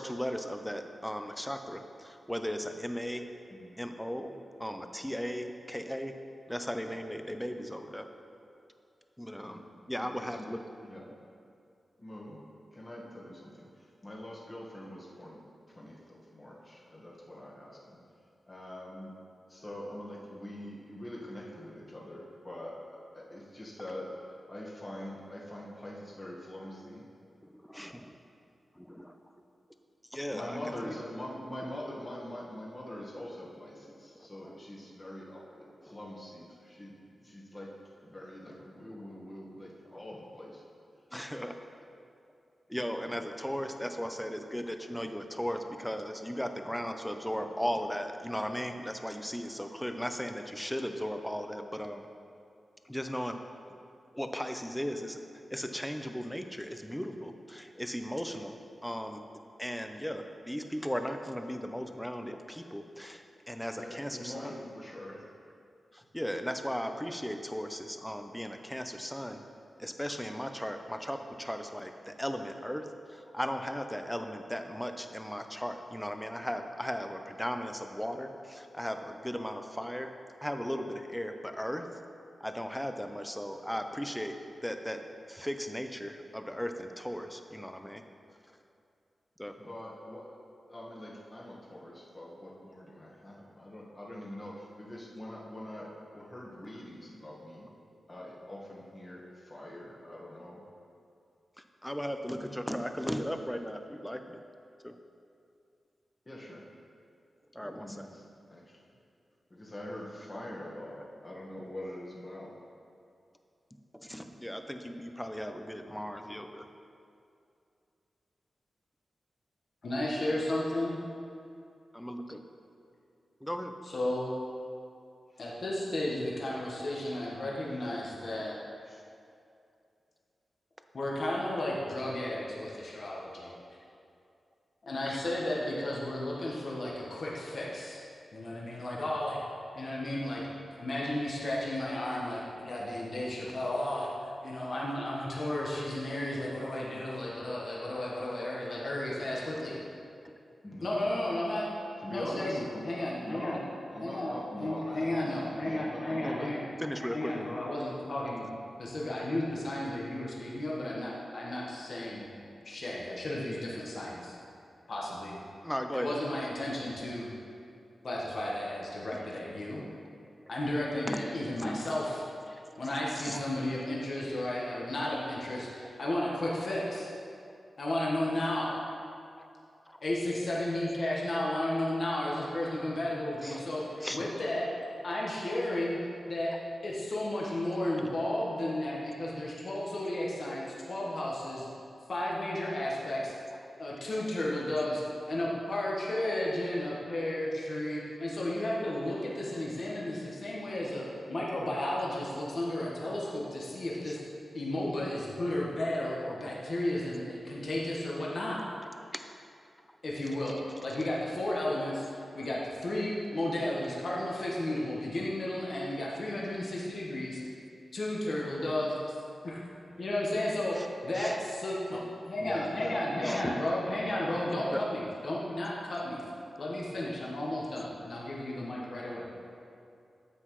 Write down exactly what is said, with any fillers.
two letters of that um, nakshatra, whether it's a M A M O, um, a T A K A. That's how they name their they babies over there. But um, yeah, I will have to look. Yeah, Moo, can I tell you something? My last girlfriend was born twentieth of March. Uh, that's what I asked him. Um, so I mean, like we really connected with each other, but uh, it's just that I find I find Pisces very clumsy. Yeah, my mother is my, my mother my, my my mother is also Pisces, so she's very uh, clumsy. She she's like very like woo woo woo like all over the place. Yo, and as a Taurus, that's why I said it's good that you know you're a Taurus, because you got the ground to absorb all of that. You know what I mean? That's why you see it so clear. I'm not saying that you should absorb all of that, but um, just knowing what Pisces is, it's it's a changeable nature. It's mutable. It's emotional. Um, and yeah, these people are not going to be the most grounded people. And as a Yeah, Cancer sun, emotional for sure. yeah, and that's why I appreciate Taurus's um being a Cancer sun, especially in my chart. My tropical chart is like the element Earth. I don't have that element that much in my chart. You know what I mean? I have I have a predominance of water. I have a good amount of fire. I have a little bit of air, but Earth, I don't have that much. So I appreciate that that fixed nature of the Earth in Taurus. You know what I mean? Definitely. But what I mean, like I'm a Taurus, but what more do I have? I don't I don't even know, because when I when I heard readings about me, I often hear fire. I don't know. I will have to look at your chart. I can look it up right now if you'd like me to. Yeah, sure. All right, That would one be second. nice, actually, because I heard fire a lot. I don't know what it is about. Yeah, I think you, you probably have a good Mars yoga. Can I share something? I'm gonna look up. Go ahead. So, at this stage of the conversation, I recognize that we're kind of like drug addicts with astrology. And I say that because we're looking for like a quick fix. You know what I mean? Like, oh, like, you know what I mean? Like, imagine me scratching my arm like goddamn Dave Chappelle. Oh, you know, I'm I'm a Taurus, she's an Aries. Like, what do I do? Like, what do I, like, what do I, what do I, hurry? Like, hurry fast, quickly. No, no, no, no, I'm not. No, Sadie, hang on, hang on, hang on, hang on, no, hang on, hang on, hang on. Finish real quick. I wasn't talking specific. I used the signs that you were speaking of, but I'm not. I'm not saying shag. I should have used different signs, possibly. No, go ahead. It wasn't my intention to classify that as directed at you. I'm directing it at even myself. When I see somebody of interest or, I, or not of interest, I want a quick fix. I want to know now. A six seven need cash now. I want to know now. Is this person compatible with me? So with that, I'm sharing that it's so much more involved than that, because there's twelve zodiac signs, twelve houses, five major aspects, uh, two turtle doves, and a partridge in a pear tree. And so you have to look at this and examine this the same way as a microbiologist looks under a telescope to see if this amoeba is good or bad, or, or bacteria is contagious or whatnot, if you will. Like, we got the four elements, we got the three modalities, cardinal, fixed, mutable, beginning, middle, and end. We got three hundred sixty degrees, two turtle doves. You know what I'm saying? So that's, so, hang on, hang on, hang on, bro, hang on, bro, don't cut me, don't not cut me. Let me finish, I'm almost done, and I'll give you the mic right away.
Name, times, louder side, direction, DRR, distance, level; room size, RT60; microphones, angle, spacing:
voice 1, 0.0-3.2 3.8-4.3 4.6-6.1 6.5-8.0 9.2-9.6 9.9-10.6 27.4-28.2 28.8-29.1 30.1-30.6 30.8-30.9 34.4-34.6 35.9-36.0 41.1-41.5 42.7-52.1 52.9-53.4 54.1-55.2 55.5-58.6 58.8-59.2 59.6-64.5 65.9-69.4 69.8-72.8 73.1-80.1 80.4-81.9 82.4-84.3 84.6-85.0 85.3-88.0 89.4-89.5 101.8-104.4 104.8-104.9 107.5-108.1 113.9-116.7 121.9-122.4 123.4-123.7 135.1-135.2 145.7-145.8 156.0-157.5 165.6-166.1 171.1-171.3 171.6-171.8 173.2-173.4 179.4-179.5 179.9-180.0 183.4-183.7 184.0-184.3 220.8-220.9 221.1-221.4 223.2-223.5 224.7-224.8, equal, 5° left, 6 dB, 0.5 m, -37 dB
voice 2, 9.4-9.7 10.0-10.5 10.8-11.2 12.0-12.4 12.7-15.4 15.7-18.0 18.5-19.1 19.5-27.0 30.3-37.7 38.0-40.6 63.8-65.2 89.6-90.4 90.7-97.7 98.1-100.6 106.2-106.6 107.6-108.9 109.5-112.6 125.3-125.5 128.8-129.0 150.6-151.2 152.0-156.5 219.9-220.1 221.9-222.0 222.4-223.4 224.0-224.4, left 1 dB, 25° left, -4 dB, 1.5 m, -44 dB
voice 3, 119.8-121.0 123.9-124.3 125.4-128.5 130.9-133.5 134.8-138.0 138.3-139.4 139.7-140.4 140.8-144.1 144.4-149.7 150.8-151.7 152.1-153.6 154.0-156.6 157.1-158.5 158.8-162.3 162.6-164.3 164.9-165.4 165.9-167.4 168.0-169.8 170.5-172.2 172.8-177.1 177.8-178.8 180.0-183.8 184.1-184.7 185.0-186.0 186.3-186.5 186.8-191.7 192.1-193.3 193.8-201.0 201.3-204.2 204.5-208.6 210.0-212.0 212.3-217.4 217.9-219.2 219.4-219.6 220.0-220.7 221.0-222.0 222.3-226.2 226.6-229.2, left 1 dB, 55° left, -4 dB, 1.2 m, -33 dB
9.7 x 7.8 x 3.1 m, 2.5 s
wide cardioid pair, 95°, 0 cm